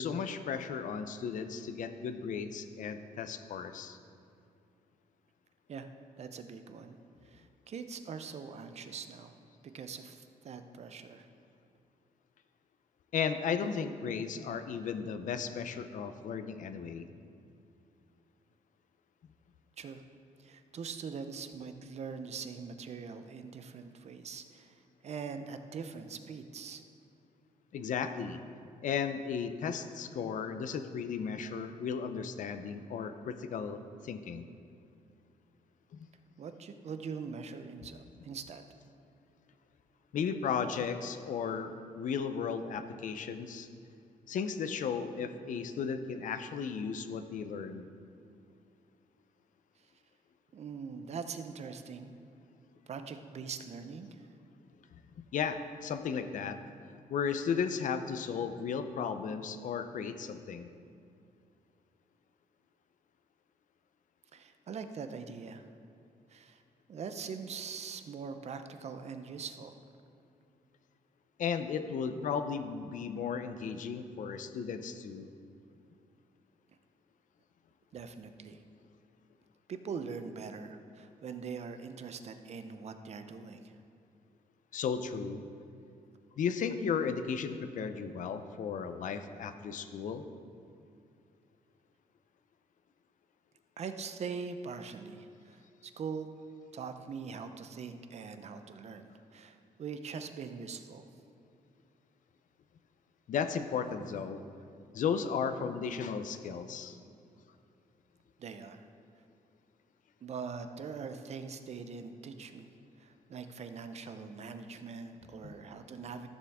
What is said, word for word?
So much pressure on students to get good grades and test scores. Yeah, that's a big one. Kids are so anxious now because of that pressure. And I don't think grades are even the best measure of learning anyway. True. Two students might learn the same material in different ways and at different speeds. Exactly. And a test score doesn't really measure real understanding or critical thinking. What you, would you measure inso- instead? Maybe projects or real world applications, things that show if a student can actually use what they learn. Mm, that's interesting. Project based learning? Yeah, something like that, where students have to solve real problems or create something. I like that idea. That seems more practical and useful. And it would probably be more engaging for students too. Definitely. People learn better when they are interested in what they are doing. So true. Do you think your education prepared you well for life after school? I'd say partially. School taught me how to think and how to learn, which has been useful. That's important though. Those are foundational skills. They are. But there are things they didn't teach me, like financial management or how to navigate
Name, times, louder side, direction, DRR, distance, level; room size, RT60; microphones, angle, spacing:
voice 1, 0.0-4.0 13.1-17.1 27.7-28.4 28.8-34.5 35.9-36.1 40.1-43.7 44.3-47.9 54.9-56.6 57.1-60.7 71.4-75.3 84.7-85.4 86.4-90.2 103.3-104.4 104.9-107.0 115.4-115.6, left 6 dB, 65° left, 9 dB, 0.6 m, -35 dB
voice 2, 6.2-7.0 7.2-9.3 9.7-11.3 19.8-20.0 20.4-24.8 25.0-26.8 36.4-38.6 50.5-52.1 52.9-54.2 64.3-65.7 66.3-66.6 66.9-69.8 77.9-78.6 79.7-83.7 93.8-96.3 96.7-101.1 108.4-108.9 110.2-112.7 113.0-116.3, right 5 dB, 50° right, 8 dB, 0.7 m, -42 dB
13.5 x 7.1 x 3.6 m, 2.5 s
cardioid pair, 110°, 14 cm